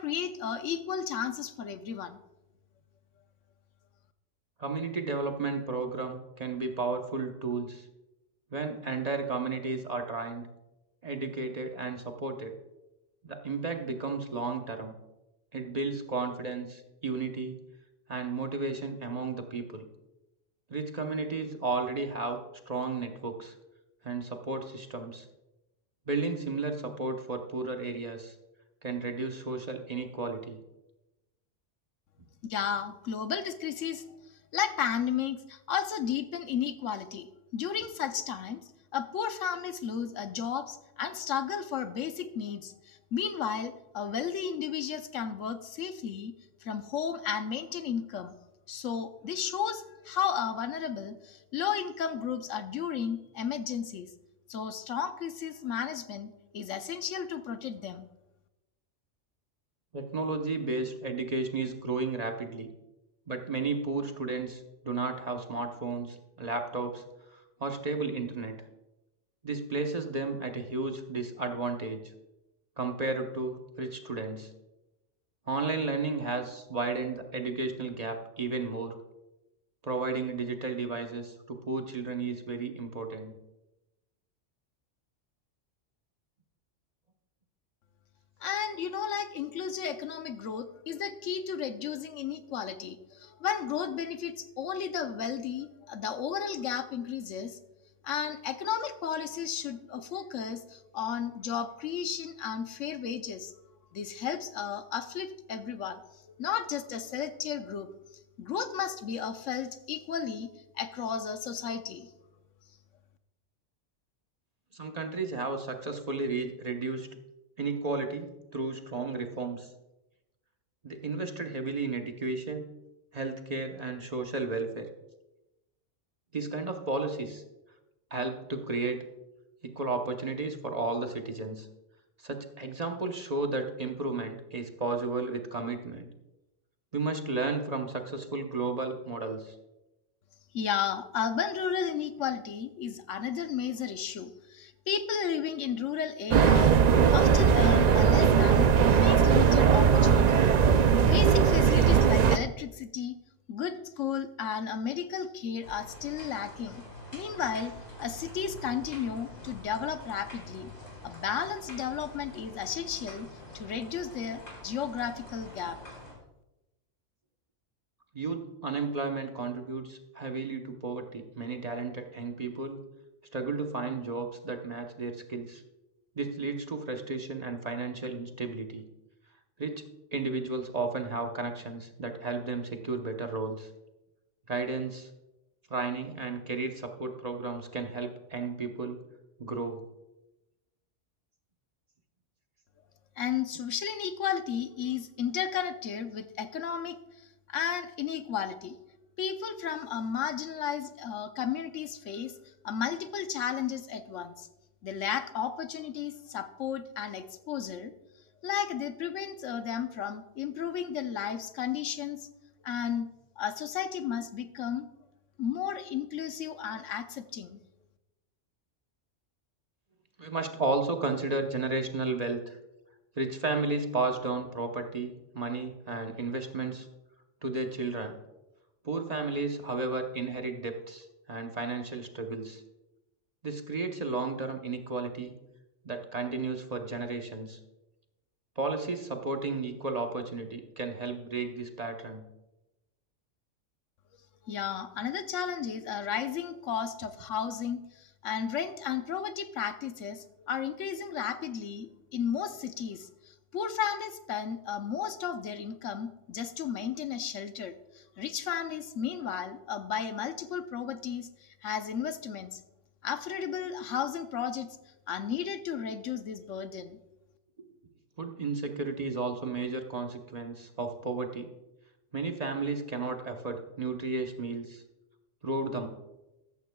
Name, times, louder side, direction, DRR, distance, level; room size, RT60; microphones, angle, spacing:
voice 1, 0.0-2.2 32.4-34.0 34.5-37.3 37.5-38.6 38.9-46.3 46.6-48.3 48.7-54.1 54.5-58.1 88.4-97.6 98.0-103.5 103.9-106.0 106.3-107.9 108.4-110.5 110.7-112.1 140.5-150.4 151.0-153.2 153.5-156.8 157.1-157.7 158.0-160.7 161.0-163.3 163.5-165.8 193.2-197.0 197.5-198.8 199.2-202.3 202.6-204.5 204.8-207.9 208.4-212.3 212.6-213.1 213.4-214.9 215.4-217.6 244.5-261.3 261.6-262.6 263.0-264.7 265.1-267.0, left 8 dB, 90° left, 10 dB, 1.1 m, -33 dB
voice 2, 4.6-7.9 8.5-10.5 11.0-12.5 13.2-14.9 15.5-17.6 18.1-19.9 20.7-23.5 24.0-25.2 26.1-28.3 28.8-30.6 59.9-62.7 63.3-67.0 67.3-68.6 69.4-72.1 72.8-74.5 75.5-79.0 79.8-83.3 114.7-117.1 117.6-119.7 120.8-122.7 123.1-124.9 126.3-127.4 128.1-129.1 129.6-131.7 132.2-136.1 136.9-139.5 168.1-172.8 173.3-175.6 176.2-178.9 179.6-183.7 184.5-185.1 185.7-189.0 189.4-189.8 220.2-222.6 223.2-226.9 227.4-228.2 228.8-232.6 233.4-235.3 235.8-237.6 238.6-242.3 268.2-271.5 272.1-274.8 275.4-275.9, right 3 dB, 35° right, 4 dB, 0.9 m, -33 dB
sound 1, 146.3-152.4, right 7 dB, 55° right, 0.4 m, -20 dB
sound 2, 155.6-166.1, left 1 dB, 65° left, 3.8 m, -46 dB
14.0 x 14.0 x 2.3 m, 0.98 s
omnidirectional pair, 1.2 m